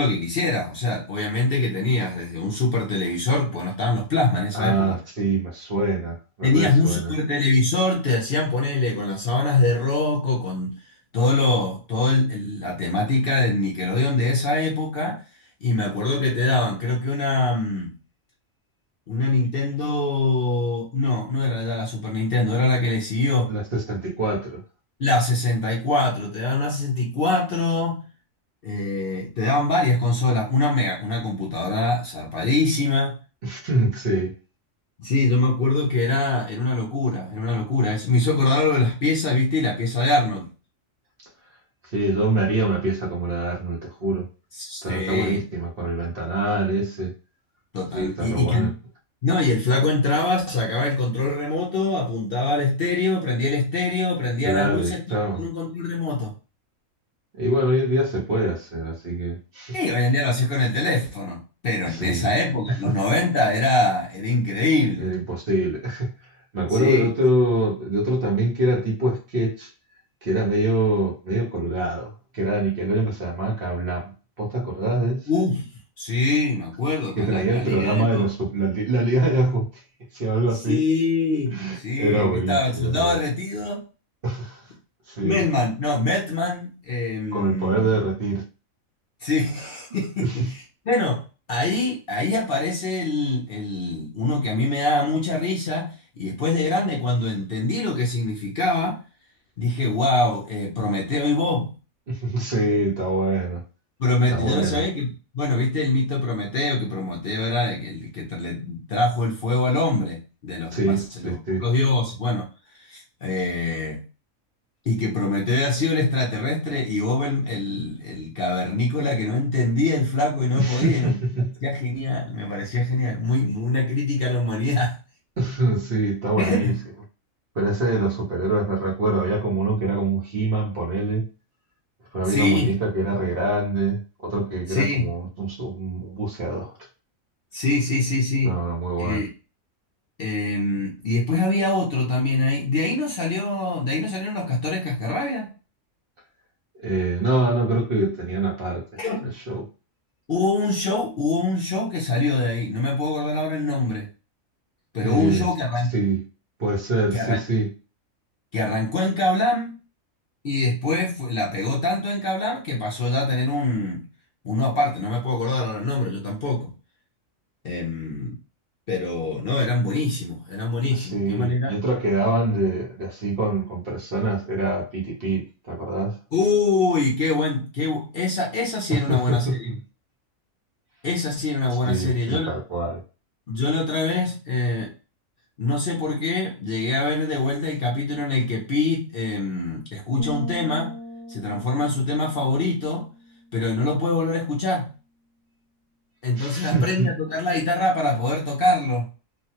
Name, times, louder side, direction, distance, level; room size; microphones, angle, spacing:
voice 1, 0.0-5.0 6.4-10.7 11.1-15.2 15.6-17.9 19.1-23.5 25.0-28.1 28.6-33.2 35.0-40.5 44.6-45.4 47.7-48.7 49.2-55.0 55.4-56.3 59.7-65.1 66.7-67.1 75.3-75.7 76.0-78.2 80.4-83.8 85.2-88.0 89.2-90.4 90.9-91.2 91.5-99.0 99.6-101.7 104.0-112.4 112.8-114.0 114.9-121.2 121.6-124.9 126.4-126.8 132.3-132.7 134.7-135.1 137.5-138.6 139.0-139.3 140.2-145.5 149.0-149.3 150.3-154.1 154.9-155.9 157.1-157.4 158.5-159.7 160.4-164.1 164.4-166.7 167.6-168.4 168.9-171.7 176.3-179.7 181.0-182.5 183.5-184.9 185.6-191.0 191.3-193.1 193.5-194.9 196.2-199.1, left 2 dB, 55° left, 0.8 m, -23 dB
voice 2, 4.5-7.1 23.5-24.6 33.4-34.3 41.9-44.3 44.8-47.1 47.9-48.7 54.4-55.4 57.3-59.8 61.9-62.3 62.8-63.0 65.0-66.1 66.5-69.7 70.2-74.1 74.4-75.2 77.2-79.7 80.1-80.8 81.5-83.2 84.2-84.6 85.1-85.4 87.3-88.4 90.2-90.5 102.1-103.6 104.3-104.8 110.7-111.7 120.6-121.5 125.4-126.8 127.5-131.3 132.1-136.7 138.4-139.2 146.8-148.8 149.5-149.6 155.0-155.5 155.9-156.2 156.6-157.7 170.9-176.2 178.9-179.8 181.8-183.0 196.3-197.1, right 2 dB, 45° right, 1.0 m, -24 dB
sound 1, 190.2-193.9, equal, 75° right, 1.2 m, -39 dB
3.2 x 2.2 x 2.8 m
omnidirectional pair, 1.4 m